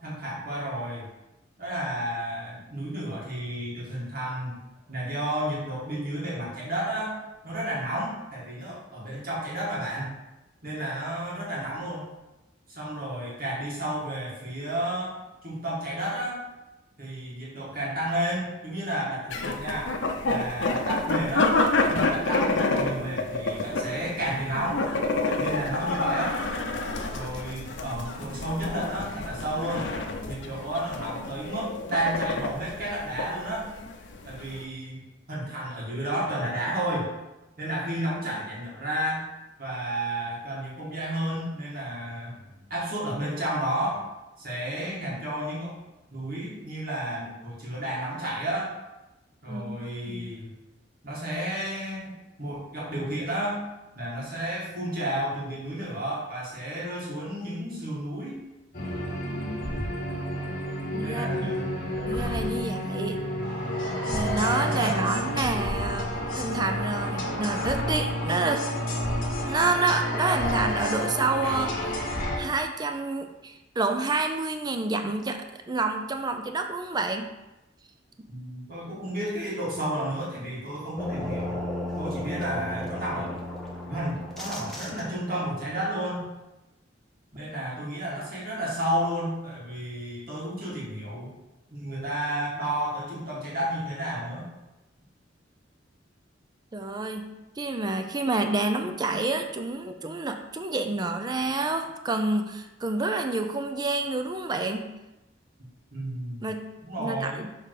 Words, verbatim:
tham khảo qua rồi, đó là núi lửa thì được hình thành là do nhiệt độ bên dưới bề mặt trái đất đó, nó rất là nóng, tại vì nó ở bên trong trái đất mà bạn, nên là nó rất là nóng luôn. Xong rồi càng đi sâu về phía trung tâm trái đất đó, thì nhiệt độ càng tăng lên, giống như là nha, tăng về đó, thì nó sẽ càng bị nóng, nên là nó như vậy đó. Rồi ở độ sâu nhất định đó, thật là sâu luôn, nhiệt độ nó nóng tới mức tan chảy hầu hết các hạt đá luôn đó, tại vì hình thành ở dưới đó toàn là đá thôi, nên là khi nóng chảy nhảy nhở ra và cần nhiều không gian hơn, nên là áp suất ở bên trong đó sẽ làm cho những núi như là hồ chứa đá nóng chảy á, rồi nó sẽ một gặp điều kiện đó là nó sẽ phun trào từ miền núi lửa và sẽ rơi xuống những sườn núi. Núi này như vậy, nó là nó là hình thành nền đất đi, nó là nó nó nó hình thành ở độ sâu hai trăm lộn hai mươi ngàn dặm lòng trong lòng trái đất đúng không bạn? Tôi cũng không biết cái độ sâu nào nữa, tại vì tôi không có tìm hiểu, tôi chỉ biết là nó nằm ở nó nằm rất là trung tâm của trái đất luôn, nên là tôi nghĩ là nó sẽ rất là sâu luôn, tại vì tôi cũng chưa tìm hiểu người ta đo tới trung tâm trái đất như thế nào nữa. Rồi khi mà khi mà đá nóng chảy á, chúng chúng nở chúng dạng nở ra á, cần cần rất là nhiều không gian nữa đúng không bạn? Ừ. Mà, mà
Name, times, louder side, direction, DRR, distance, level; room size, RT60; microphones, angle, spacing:
voice 1, 0.0-1.1 1.6-4.5 4.9-7.1 7.4-10.1 10.6-12.0 12.7-15.2 15.4-16.4 17.0-19.9 20.3-21.6 21.9-24.8 25.4-26.4 27.1-30.0 30.3-33.7 34.2-35.0 35.3-37.1 37.6-39.2 39.6-44.1 44.4-45.7 46.1-48.7 49.4-50.5 51.0-53.6 53.9-58.4 61.0-62.0 64.0-64.4 64.7-65.0 78.3-81.7 82.0-83.4 83.8-86.3 87.3-91.3 91.7-94.5 105.9-106.5 106.8-107.4, right 1 dB, 55° right, -6 dB, 2.1 m, -32 dB
sound 1, 19.3-34.6, left 2 dB, 80° left, 0.7 m, -29 dB
voice 2, 49.5-50.3 60.9-61.7 62.1-63.2 64.1-68.6 69.5-71.8 72.4-77.3 78.2-78.3 96.7-104.9 106.4-106.7 107.0-107.5, right 3 dB, 25° right, 6 dB, 0.4 m, -28 dB
sound 2, 58.7-72.4, equal, 50° left, 1.9 m, -30 dB
sound 3, 81.0-85.5, left 1 dB, ahead, 1.1 m, -34 dB
6.7 x 3.8 x 4.9 m, 0.99 s
head